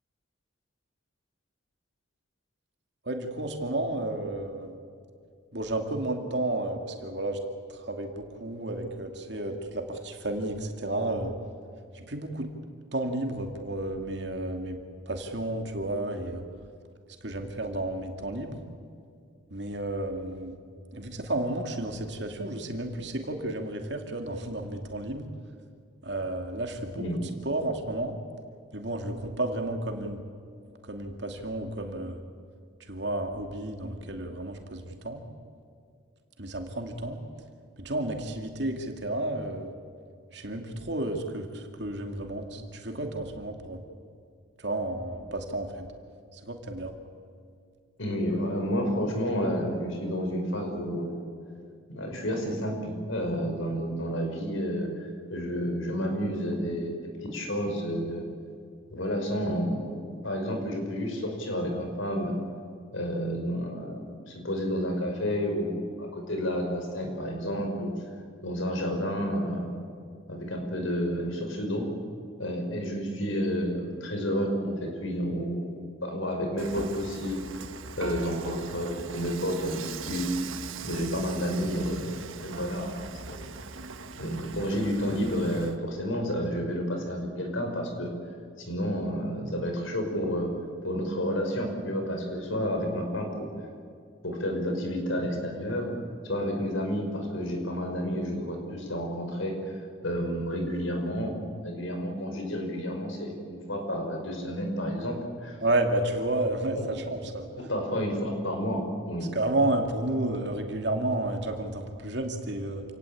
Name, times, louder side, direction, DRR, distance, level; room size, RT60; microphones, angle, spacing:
voice 1, 3.0-4.8 5.5-7.4 7.7-11.3 11.9-12.5 12.9-14.8 15.1-16.4 17.2-18.6 19.5-20.6 20.9-25.2 26.0-27.1 27.4-28.1 28.7-30.2 30.9-32.2 32.9-35.2 36.4-37.2 37.8-39.7 40.3-43.8 44.6-45.9 46.3-46.9 105.6-107.5 109.3-112.8, right 1 dB, 60° right, 4 dB, 2.6 m, -31 dB
voice 2, 48.0-51.2 51.9-58.2 58.9-62.4 62.9-67.9 68.4-69.7 70.3-71.9 72.4-75.7 76.0-77.4 78.0-80.2 80.8-83.5 84.2-88.1 88.6-90.5 90.8-93.5 94.2-95.9 96.2-99.8 100.0-105.6 106.7-106.8 107.5-109.3, equal, 85° left, 3 dB, 5.1 m, -30 dB
Dishes pots and pans / Frying (food), 76.6-85.8, right 4 dB, 90° right, 1.3 m, -40 dB
28.0 x 18.0 x 8.7 m, 2.4 s
head